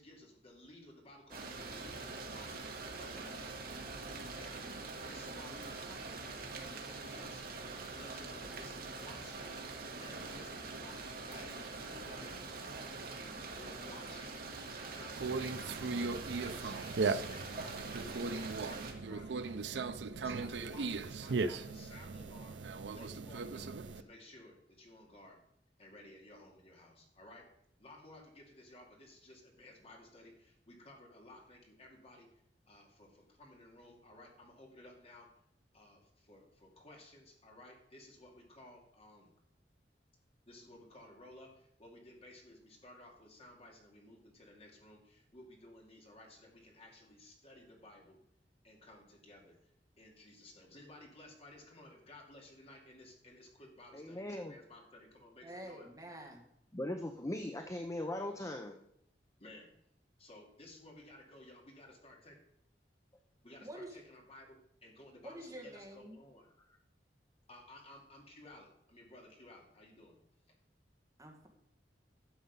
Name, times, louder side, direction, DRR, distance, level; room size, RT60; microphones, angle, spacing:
voice 1, 0.0-3.8 4.3-9.6 10.0-13.0 13.6-14.4 14.7-19.7 20.2-22.6 22.9-25.4 25.8-27.5 27.8-32.4 32.7-35.3 35.7-39.3 40.5-48.2 48.6-55.9 59.4-59.7 60.2-62.3 63.4-66.5 67.5-70.2, left 1 dB, 35° left, 0 dB, 2.5 m, -56 dB
sound 1, 1.3-18.9, right 3 dB, 55° right, 1.7 m, -44 dB
Conversation, 15.2-24.0, right 4 dB, 80° right, 0.5 m, -38 dB
voice 2, 53.9-54.6 56.7-58.8, left 1 dB, 20° left, 6 dB, 0.7 m, -39 dB
voice 3, 55.4-56.5 63.6-63.9 65.2-66.2 71.2-71.5, right 1 dB, 20° right, 1 dB, 2.0 m, -48 dB
11.5 x 7.2 x 5.5 m, 0.72 s
head